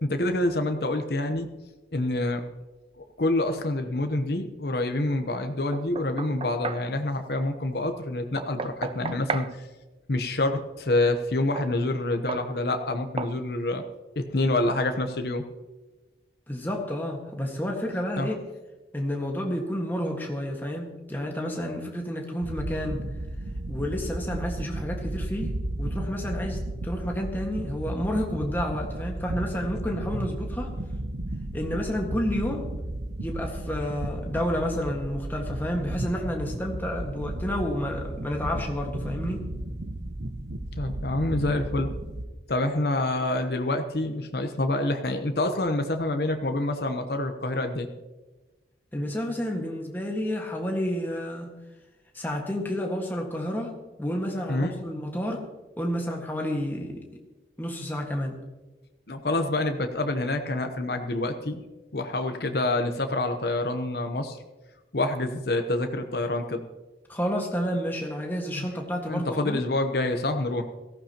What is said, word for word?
انت كده كده زي ما انت قلت يعني ان كل اصلا المدن دي قريبين من بعض، الدول دي قريبين من بعضها، يعني احنا حرفيا ممكن بقطر نتنقل براحتنا، يعني مثلا مش شرط في يوم واحد نزور دولة واحدة، لا ممكن نزور اتنين ولا حاجة في نفس اليوم. بالظبط اه، بس هو الفكره بقى اه. ايه، ان الموضوع بيكون مرهق شويه، فاهم؟ يعني انت مثلا فكره انك تكون في مكان ولسه مثلا عايز تشوف حاجات كتير فيه، وتروح مثلا عايز تروح مكان تاني، هو مرهق وبتضيع وقت، فاهم؟ فاحنا مثلا ممكن نحاول نظبطها ان مثلا كل يوم يبقى في دوله مثلا مختلفه، فاهم؟ بحيث ان احنا نستمتع بوقتنا وما ما نتعبش برضه، فاهمني؟ طب يا عم زي الفل. طب احنا دلوقتي مش ناقصنا بقى اللي احنا، انت اصلا المسافة ما بينك وما بين مثلا مطار القاهرة قد ايه؟ المسافه مثلا بالنسبه لي حوالي آه، ساعتين كده بوصل القاهره، وقول مثلا على ما اوصل امم. المطار قول مثلا حوالي نص ساعه كمان. لو خلاص بقى نبقى نتقابل هناك، انا هقفل معاك دلوقتي واحاول كده نسافر على طيران مصر، واحجز تذاكر الطيران كده. خلاص تمام ماشي، انا هجهز الشنطه بتاعتي انت برضه فاضل اهو. الاسبوع الجاي صح نروح؟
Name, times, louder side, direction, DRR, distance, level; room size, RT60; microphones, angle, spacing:
voice 1, 0.0-1.5 1.9-2.4 3.2-9.7 10.1-13.8 14.1-15.4 18.2-18.3 40.8-41.9 42.5-47.9 54.5-54.7 59.1-61.6 61.9-64.4 64.9-66.6 68.5-68.7 69.1-70.7, left 2 dB, 65° left, 6 dB, 0.9 m, -27 dB
Knock, 5.7-6.9 8.4-9.5 11.6-11.7 12.3-12.5 13.2-13.4, right 4 dB, 30° right, 0.4 m, -33 dB
voice 2, 16.5-18.4 18.9-23.1 23.7-30.8 31.5-32.7 33.2-39.5 48.9-51.6 52.1-55.5 55.8-57.0 57.6-58.4 67.1-69.6, equal, 10° left, 1 dB, 1.6 m, -30 dB
sound 1, 22.4-42.3, right 1 dB, 80° right, 0.9 m, -34 dB
17.5 x 14.5 x 2.9 m, 1.2 s
head